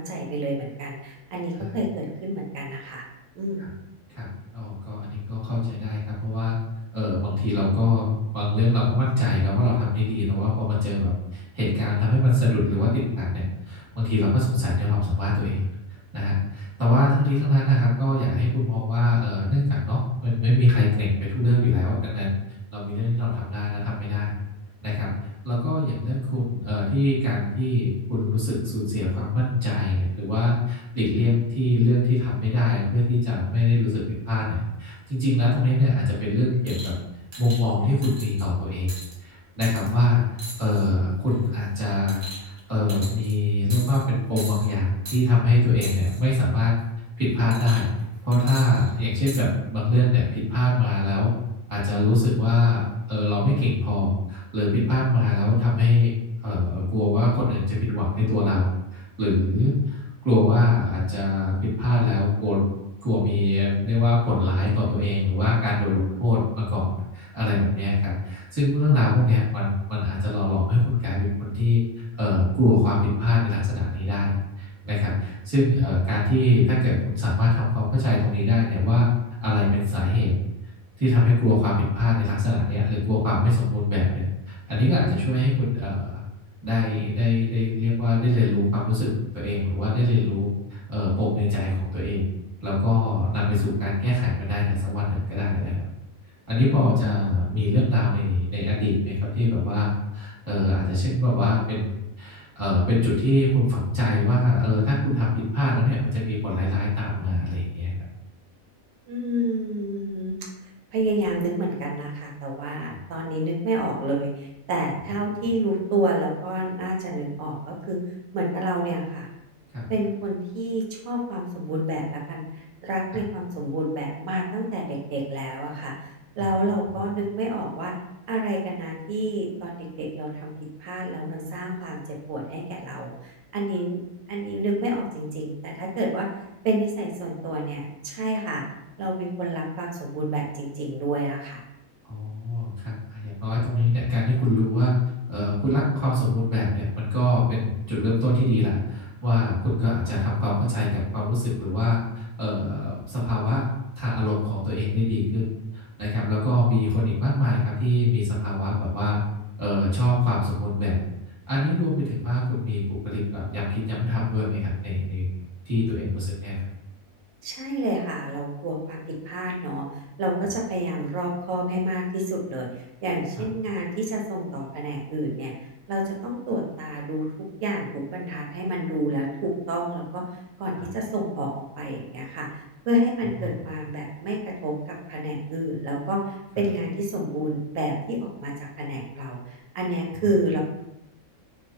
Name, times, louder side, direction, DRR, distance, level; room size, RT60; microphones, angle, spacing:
voice 1, 0.0-3.1 3.3-3.7 96.7-97.3 109.1-110.4 110.9-118.0 118.3-119.3 119.9-127.9 128.3-130.5 130.8-132.0 132.3-134.0 134.3-136.3 136.6-138.6 139.0-141.6 167.4-172.7 173.0-175.5 175.9-181.5 181.8-184.7 185.1-190.6, right 1 dB, 75° right, 0 dB, 1.0 m, -28 dB
voice 2, 4.5-6.6 6.9-15.6 16.1-22.3 22.7-24.3 24.8-36.9 37.4-38.9 39.2-46.7 47.2-47.9 48.2-51.3 51.7-56.1 56.4-58.7 58.9-62.6 63.0-71.8 72.2-79.1 79.4-80.3 81.0-85.9 86.6-92.2 92.6-95.7 96.5-107.9 112.9-113.0 119.7-119.9 126.4-126.5 142.0-145.0 145.3-155.5 155.7-159.2 159.6-161.0 161.5-165.3 165.6-166.6, left 2 dB, 15° right, -8 dB, 1.0 m, -23 dB
sound 1, 36.7-37.0 37.3-37.6 38.0-38.4 38.9-39.1 39.6-39.9 40.4-40.9 41.3-41.5 42.1-42.6 42.9-43.3 43.7-44.0 44.4-44.7 45.1-45.2 45.8-46.2 47.5-48.0 48.3-49.4 50.2-50.3, right 2 dB, 60° right, 0.8 m, -38 dB
2.5 x 2.3 x 2.6 m, 0.85 s
omnidirectional pair, 1.5 m